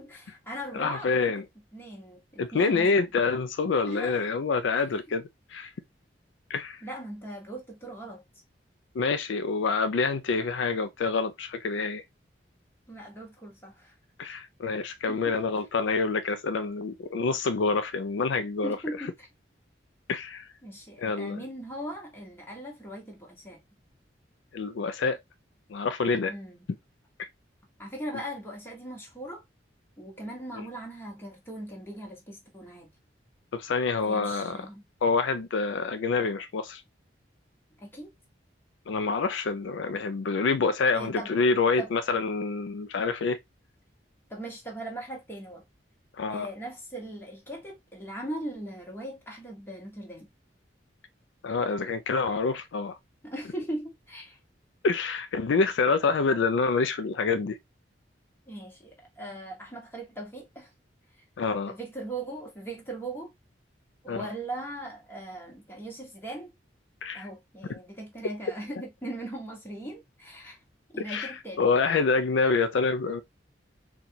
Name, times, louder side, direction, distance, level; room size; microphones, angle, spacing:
voice 1, 0.0-1.3 1.7-3.1 3.9-4.2 4.7-4.8 6.8-8.2 12.9-13.9 15.1-15.2 18.6-19.3 20.6-23.6 26.3-26.6 27.8-29.4 30.0-32.9 34.0-34.8 37.8-38.1 40.9-41.3 41.8-41.9 44.3-45.6 46.3-50.3 53.2-54.4 58.5-60.7 61.7-63.3 64.0-66.5 67.1-70.6 70.9-71.8, right 1 dB, 10° left, 1.1 m, -39 dB
voice 2, 0.7-1.4 2.4-5.7 6.5-6.8 8.9-12.0 14.2-18.8 20.1-20.5 21.0-21.4 24.5-25.2 25.7-26.3 27.2-27.3 30.6-30.7 33.5-34.7 35.0-36.8 38.9-43.4 46.2-46.5 51.4-53.0 54.8-57.6 61.4-61.7 64.1-64.3 67.0-67.3 71.1-73.2, left 4 dB, 75° left, 0.4 m, -27 dB
4.0 x 2.3 x 2.8 m
head